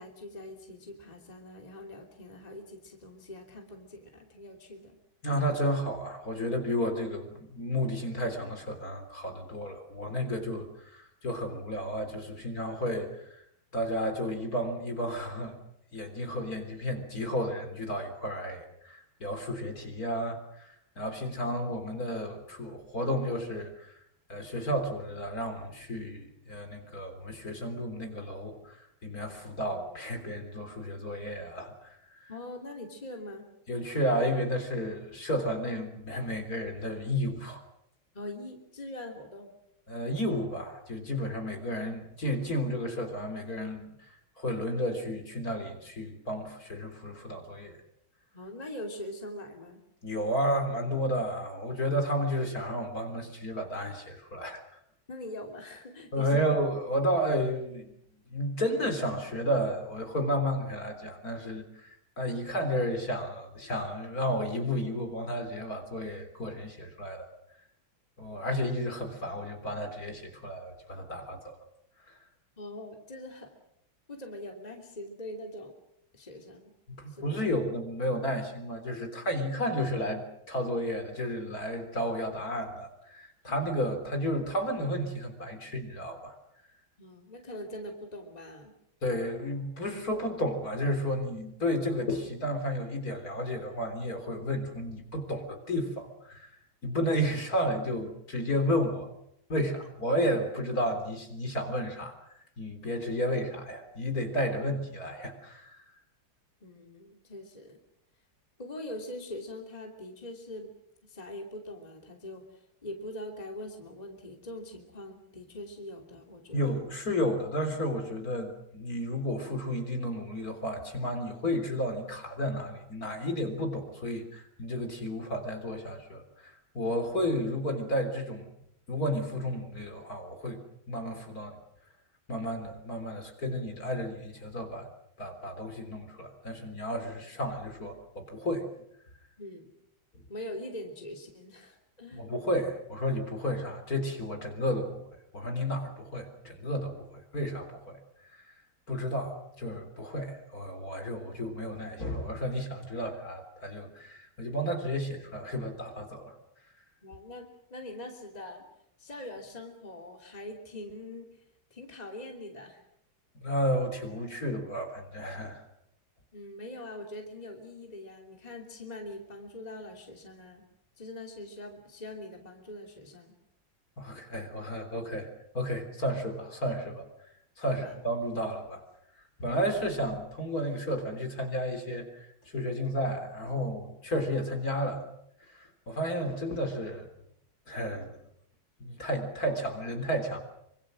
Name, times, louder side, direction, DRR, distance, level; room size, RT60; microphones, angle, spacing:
voice 1, 0.0-5.0 32.3-33.5 38.1-39.6 48.3-49.8 55.1-56.5 72.6-73.5 74.1-75.7 76.1-76.7 77.1-77.3 83.5-83.6 87.0-88.7 99.6-99.7 106.6-107.8 108.6-110.7 111.0-116.8 139.4-139.7 140.3-142.2 157.0-158.6 159.0-161.3 161.7-162.8 166.3-170.6 171.0-173.3 177.7-178.0, left 1 dB, 20° left, 2 dB, 3.0 m, -43 dB
voice 2, 5.2-13.4 13.7-15.6 15.9-24.0 24.3-28.8 29.0-32.3 33.7-37.6 39.9-43.9 44.4-47.8 50.0-54.6 56.1-57.9 58.3-67.3 68.2-71.6 72.1-72.2 76.9-80.2 80.5-86.4 89.0-96.5 96.8-99.1 99.5-102.1 102.6-105.8 116.5-128.5 128.9-130.6 130.9-131.6 132.3-134.9 135.2-138.7 142.1-145.0 145.3-148.0 148.9-156.3 163.4-165.6 174.0-175.3 175.5-177.1 177.6-178.8 179.4-182.3 182.5-185.1 185.5-187.1 187.7-188.1 188.8-190.4, equal, 45° left, 5 dB, 4.0 m, -32 dB
26.5 x 25.0 x 6.4 m, 0.76 s
omnidirectional pair, 2.3 m